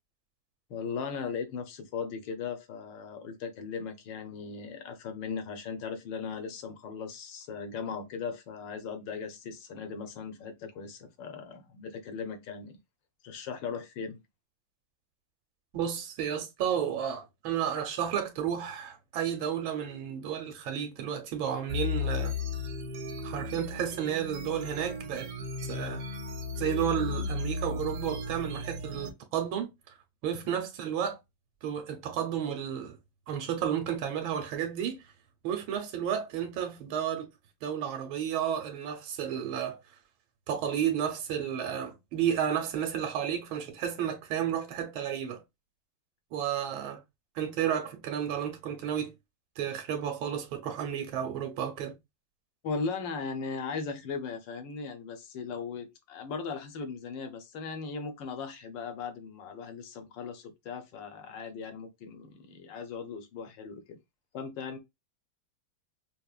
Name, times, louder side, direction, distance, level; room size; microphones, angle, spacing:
voice 1, 0.7-12.8 13.2-14.2 52.6-64.0 64.3-64.8, left 5 dB, 70° left, 1.4 m, -38 dB
voice 2, 15.7-22.4 23.2-25.3 25.7-26.0 26.6-29.7 30.2-31.2 31.6-33.0 33.3-35.0 35.4-37.3 37.6-39.8 40.5-45.4 46.3-47.0 47.3-49.1 49.6-52.0, right 9 dB, 85° right, 1.6 m, -32 dB
sound 1, 21.7-29.1, left 4 dB, 70° right, 1.1 m, -35 dB
5.8 x 2.1 x 2.4 m
omnidirectional pair, 2.2 m